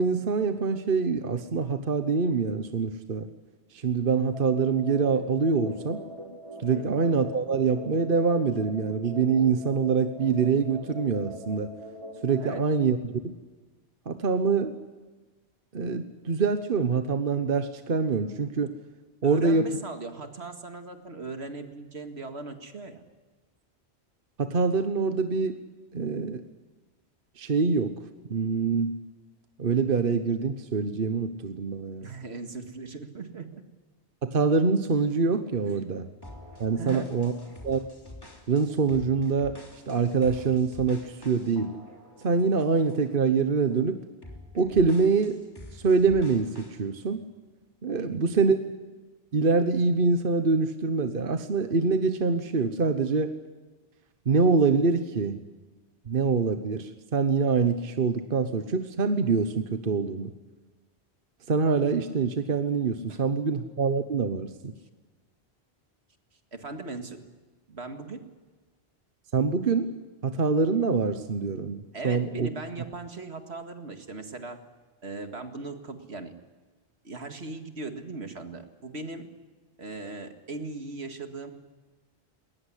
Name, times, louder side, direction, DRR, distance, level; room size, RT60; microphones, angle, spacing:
voice 1, 0.0-3.3 3.7-6.0 6.6-11.7 12.2-13.0 13.2-13.3 14.1-14.7 15.7-18.7 19.2-19.7 24.4-25.6 25.9-26.4 27.4-27.9 28.3-29.0 29.6-32.1 34.2-36.1 36.6-37.3 37.6-37.8 38.5-39.6 39.9-41.7 42.2-44.0 44.5-45.4 45.7-47.2 47.8-48.6 49.3-53.3 54.3-55.4 56.1-60.3 61.5-64.7 69.3-69.9 70.2-72.5, right 4 dB, 55° right, 9 dB, 1.3 m, -25 dB
sound 1, 4.3-12.6, equal, 30° right, 5.3 m, -42 dB
voice 2, 19.2-23.0 32.0-33.6 36.8-37.1 48.0-48.2 63.1-63.2 66.5-67.2 67.7-68.2 71.9-74.6 75.0-76.3 77.0-79.3 79.8-81.5, right 3 dB, 75° right, 7 dB, 2.2 m, -38 dB
sound 2, 36.2-43.2 43.6-43.8 44.2-46.8, left 1 dB, 20° left, 3.4 m, -48 dB
21.0 x 19.0 x 9.9 m, 1.3 s
omnidirectional pair, 1.1 m